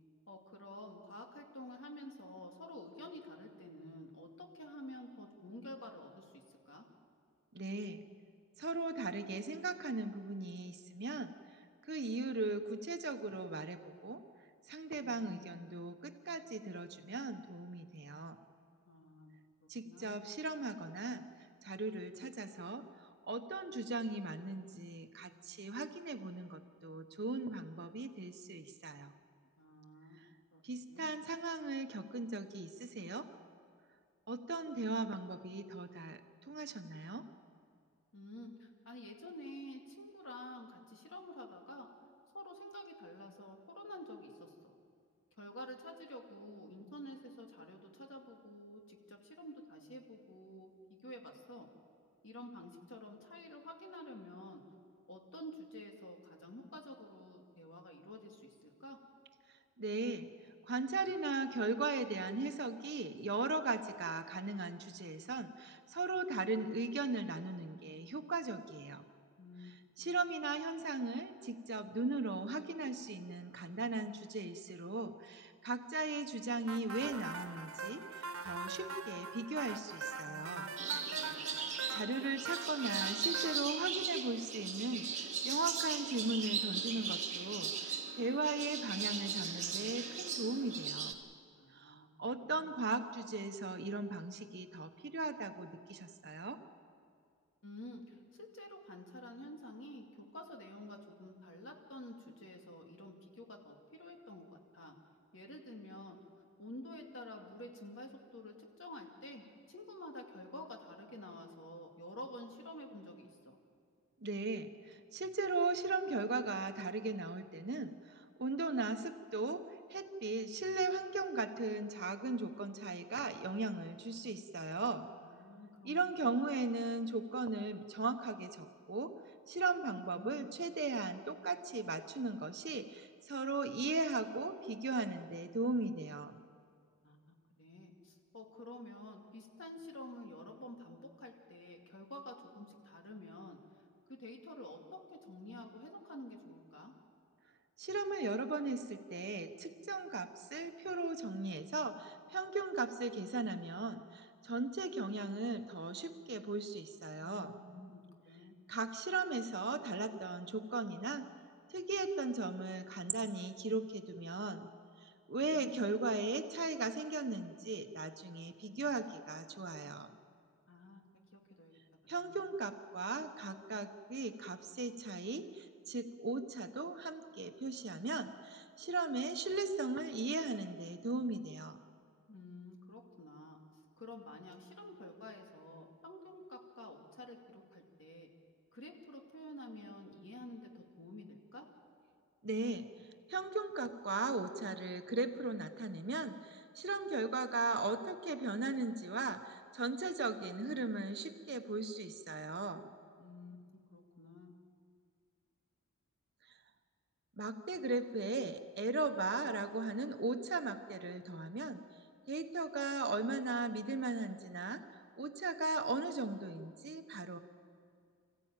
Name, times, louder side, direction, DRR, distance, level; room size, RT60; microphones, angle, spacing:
voice 1, 0.3-6.9 15.0-15.5 18.9-20.2 29.6-30.2 30.5-30.6 30.9-31.1 38.1-41.9 42.3-44.7 45.4-51.7 52.2-54.6 55.1-59.0 69.4-70.0 80.2-81.6 91.5-92.1 92.4-92.7 97.6-104.9 105.3-106.2 106.6-113.6 125.0-126.6 130.0-130.5 137.0-143.6 144.1-146.9 157.2-158.6 165.4-165.9 170.7-171.0 171.3-171.8 172.1-172.3 182.3-183.6 184.0-188.3 188.7-191.7 203.2-204.5, left 1 dB, 60° left, 3 dB, 2.3 m, -50 dB
voice 2, 7.5-8.0 8.6-11.3 11.9-14.2 14.7-18.4 19.7-21.2 21.6-29.1 30.2-30.3 30.6-33.3 34.3-36.2 36.5-37.2 59.8-60.3 60.6-69.0 70.0-80.7 81.9-91.1 91.7-96.6 114.2-125.1 125.8-129.1 129.5-136.4 147.8-157.5 158.7-161.3 161.7-164.7 165.0-170.1 172.1-181.8 192.4-192.9 193.3-202.9 207.4-211.8 212.3-217.4, right 3 dB, 50° right, 8 dB, 1.0 m, -38 dB
sound 1, 76.7-83.6, right 5 dB, 80° right, 1.2 m, -43 dB
sound 2, 80.8-91.1, right 7 dB, 35° right, 1.4 m, -39 dB
25.5 x 15.0 x 8.9 m, 2.2 s
head